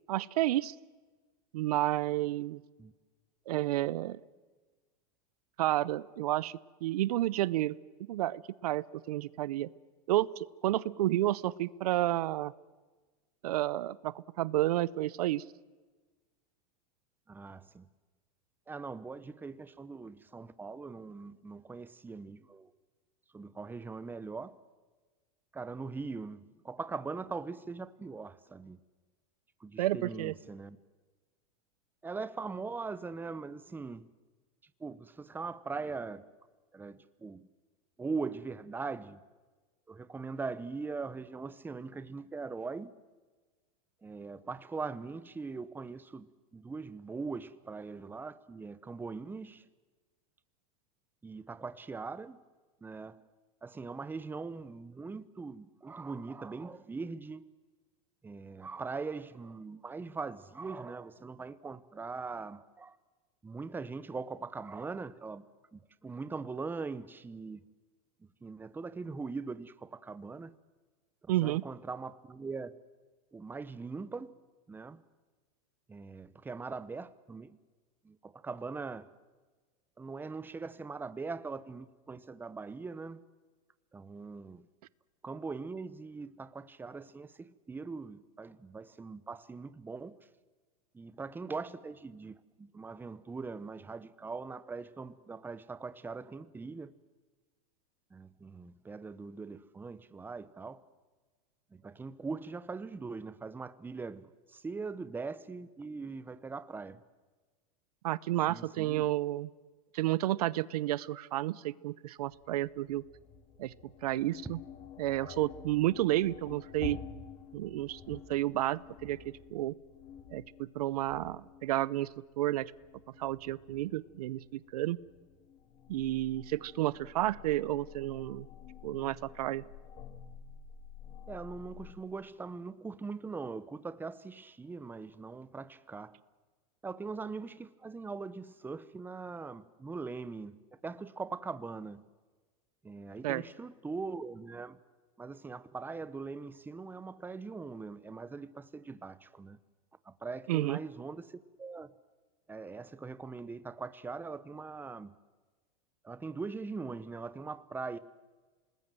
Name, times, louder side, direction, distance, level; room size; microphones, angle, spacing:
voice 1, 0.1-0.7 1.5-2.6 3.5-4.2 5.6-7.8 8.1-9.7 10.1-12.5 13.4-15.4 29.8-30.3 71.3-71.6 108.0-109.5 109.9-113.0 113.6-113.7 114.0-114.6 115.0-117.0 117.5-119.2 119.5-119.7 120.3-122.1 122.4-122.7 123.2-125.0 125.9-128.5 128.8-129.6 143.2-143.4 150.5-150.8, right 15 dB, 80° right, 0.7 m, -31 dB
voice 2, 17.3-17.9 18.7-22.7 23.3-24.6 25.5-28.8 29.6-30.8 32.0-34.1 34.8-36.2 36.7-37.4 38.0-39.2 39.9-42.9 44.0-49.6 51.2-52.4 52.8-53.2 53.6-57.5 58.2-62.9 63.4-65.4 65.7-67.6 68.4-70.6 71.2-72.7 73.3-74.3 74.7-75.0 75.9-77.6 78.0-79.1 80.0-83.2 83.9-84.7 85.2-90.2 90.9-96.9 98.1-100.8 101.7-107.0 108.5-109.1 131.3-136.2 136.8-142.0 142.8-144.8 145.2-149.6 150.1-151.9 152.5-155.1 156.0-158.0, right 4 dB, 10° right, 0.9 m, -41 dB
sound 1, 112.2-131.9, left 7 dB, 40° left, 2.5 m, -50 dB
27.5 x 20.0 x 7.7 m
supercardioid pair, 130°, 19 cm